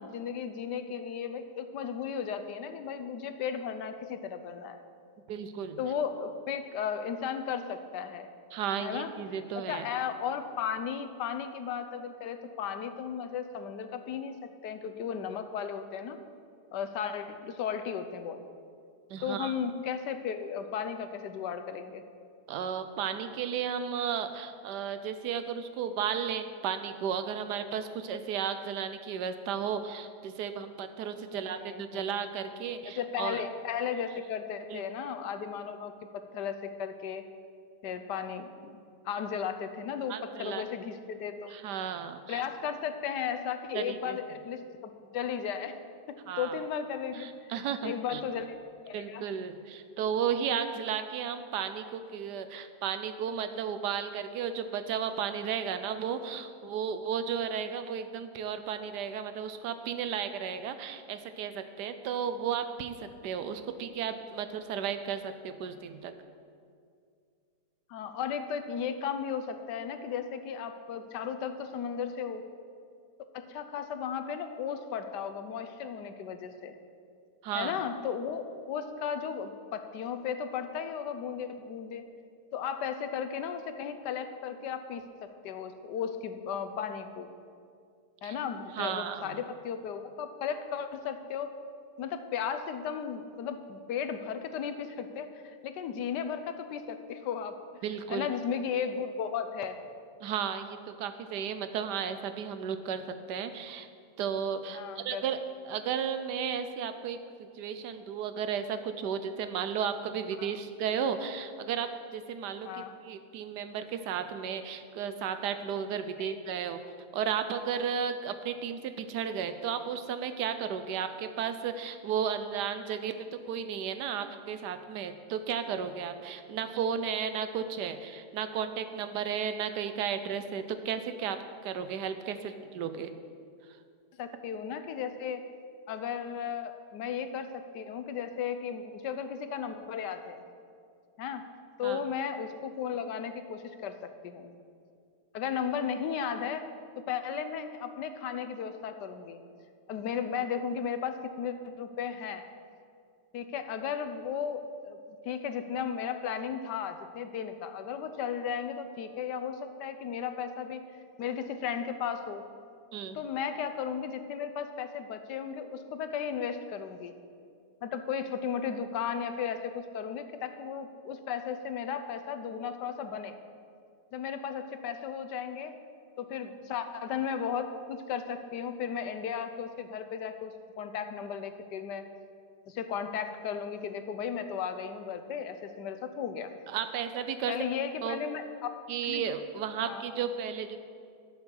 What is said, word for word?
जिंदगी जीने के लिए भाई एक मजबूरी हो जाती है ना कि भाई मुझे पेट भरना है, किसी तरह करना है। बिल्कुल। तो वो पे अ, इंसान कर सकता है हाँ, है ये ना। चीजें तो अच्छा, है। अ, और पानी पानी की बात अगर करें तो पानी तो हम ऐसे समंदर का पी नहीं सकते हैं, क्योंकि वो नमक वाले होते हैं ना, साल्ट सॉल्टी होते हैं बहुत। तो हाँ। हम कैसे फिर अ, पानी का कैसे जुगाड़ करेंगे? अ, पानी के लिए हम अ, अ, जैसे अगर उसको उबाल लें पानी को, अगर हमारे पास कुछ ऐसे आग जलाने की व्यवस्था हो, जैसे हम पत्थरों से जलाते तो हम्म। जला करके। जैसे और पहले पहले जैसे करते थे ना आदिमानव लोग, की पत्थर ऐसे करके फिर पानी, आग जलाते थे ना, तो आग पत्थरों को जला। ऐसे घिसते थे। तो हाँ, प्रयास कर सकते हैं ऐसा कि एक तरीके बार से। एटलीस्ट सब जल ही जाए। दो हाँ। तीन बार करेंगे, एक बार तो जल ही जाएगा। बिल्कुल। तो वो ही आग जला के हम पानी को कि- पानी को मतलब उबाल करके, और जो बचा हुआ पानी रहेगा ना, वो वो वो जो रहेगा वो एकदम प्योर पानी रहेगा, मतलब उसको आप पीने लायक रहेगा, ऐसा कह सकते हैं। तो वो आप पी सकते हो, उसको पी के आप मतलब सरवाइव कर सकते हो कुछ दिन तक। हाँ, और एक तो ये काम भी हो सकता है ना कि जैसे कि आप चारों तरफ तो समंदर से हो, तो अच्छा खासा वहां पे ना ओस पड़ता होगा मॉइस्चर होने की वजह से, है ना। हाँ। तो वो ओस का जो पत्तियों पे तो पड़ता ही होगा बूंदे बूंदे। तो आप ऐसे करके ना उसे कहीं कलेक्ट करके आप पी सकते हो उस ओस की अ, पानी को, है ना। जब हाँ। सारी पत्तियों पे होगा तो आप कलेक्ट कर सकते हो। मतलब प्यास एकदम, मतलब पेट भर के तो नहीं पी सकते, लेकिन जीने भर का तो पी सकते हो आप, है ना, बिल्कुल। जिसमें कि एक घूंट बहुत है। हाँ, ये तो काफी सही है, मतलब हाँ, ऐसा भी हम लोग कर सकते हैं। तो हाँ, और कर अगर सकते। अगर मैं ऐसे आपको एक सिचुएशन दूं, अगर ऐसा कुछ हो, जैसे मान लो आप कभी हाँ, विदेश गए हो, अगर आप जैसे मान लो हाँ, किसी टीम मेंबर के साथ में क- सात आठ लोग अगर विदेश गए हो, और आप अगर अ, अपनी टीम से बिछड़ गए, तो आप उस समय क्या करोगे? आपके पास वो अनजान जगह पे तो कोई नहीं है ना आपके साथ में, तो क्या करोगे आप? ना फोन है, ना कुछ है, ना कांटेक्ट नंबर है, ना कहीं का एड्रेस है, तो कैसे क्या आप करोगे? हेल्प कैसे लोगे? सकती हूँ ना कि जैसे अगर अ, मैं ये कर सकती हूँ कि जैसे कि मुझे अगर किसी का नंबर याद है, हाँ, तो हाँ। मैं उसको फोन लगाने की कोशिश कर सकती हूँ। अगर नंबर नहीं याद है तो पहले मैं अपने खाने की व्यवस्था करूंगी। अब मेरे मैं देखूंगी मेरे पास कितने रुपए हैं। ठीक है, अगर वो अ, ठीक है, जितना मेरा प्लानिंग था जितने दिन का, अगर वो चल जाएंगे तो ठीक है, या हो सकता है कि मेरा पैसा भी मेरे किसी फ्रेंड के पास हो। हम्म। तो मैं क्या करूंगी, जितने मेरे पास पैसे बचे होंगे उसको मैं कहीं इन्वेस्ट करूंगी। मतलब कोई छोटी मोटी दुकान या फिर ऐसे कुछ करूंगी कि ताकि वो उस पैसे से मेरा पैसा दुगना थोड़ा सा बने। जब मेरे पास अच्छे पैसे हो जाएंगे तो फिर साधन में बहुत कुछ कर सकती हूँ। फिर मैं इंडिया आके उसके घर पे जाके उसको कांटेक्ट नंबर लेके फिर मैं उसे कांटेक्ट कर लूंगी कि देखो भाई मैं तो आ गई हूँ घर पे, ऐसे ऐसे मेरे साथ हो गया। आप ऐसा भी कर पहले ये है कि सकते हो पहले मैं अपने। कि वहां हाँ, की जो पहले जो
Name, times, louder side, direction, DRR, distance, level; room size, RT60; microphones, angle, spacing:
voice 1, 0.0-4.8 5.8-8.3 8.8-9.1 9.7-16.2 16.7-18.4 19.2-22.0 31.3-32.1 32.8-37.2 37.8-38.8 39.0-41.5 42.3-45.7 46.1-47.5 47.8-48.6 48.9-49.2 67.9-72.4 73.3-76.8 77.5-82.0 82.5-87.3 88.2-91.5 92.0-97.8 98.1-99.8 104.7-105.2 110.4-110.5 112.6-112.9 116.2-116.4 134.2-135.4 135.9-140.4 141.2-141.4 141.8-144.5 145.3-146.6 147.0-149.4 149.9-152.5 153.3-155.0 155.2-160.9 161.2-162.4 163.1-167.1 167.8-173.4 174.1-175.7 176.2-182.1 182.7-186.5 187.5-188.4 189.1-189.2 189.8-190.1, left 7 dB, 85° left, 9 dB, 1.3 m, -35 dB
voice 2, 5.3-5.8 8.5-9.9 19.1-19.5 22.5-33.4 34.7-34.8 40.1-40.6 41.5-42.4 43.7-44.2 46.3-46.6 47.1-48.2 48.9-66.1 77.4-77.8 88.2-88.4 88.8-89.4 97.8-98.3 100.2-103.0 103.3-103.9 104.2-105.4 105.7-116.8 117.1-123.1 123.5-131.4 131.6-133.1 141.8-142.0 162.9-163.2 186.7-187.5 188.0-188.2 188.9-190.8, right 7 dB, 80° right, 9 dB, 1.3 m, -34 dB
11.5 x 7.2 x 6.3 m, 2.3 s
omnidirectional pair, 1.8 m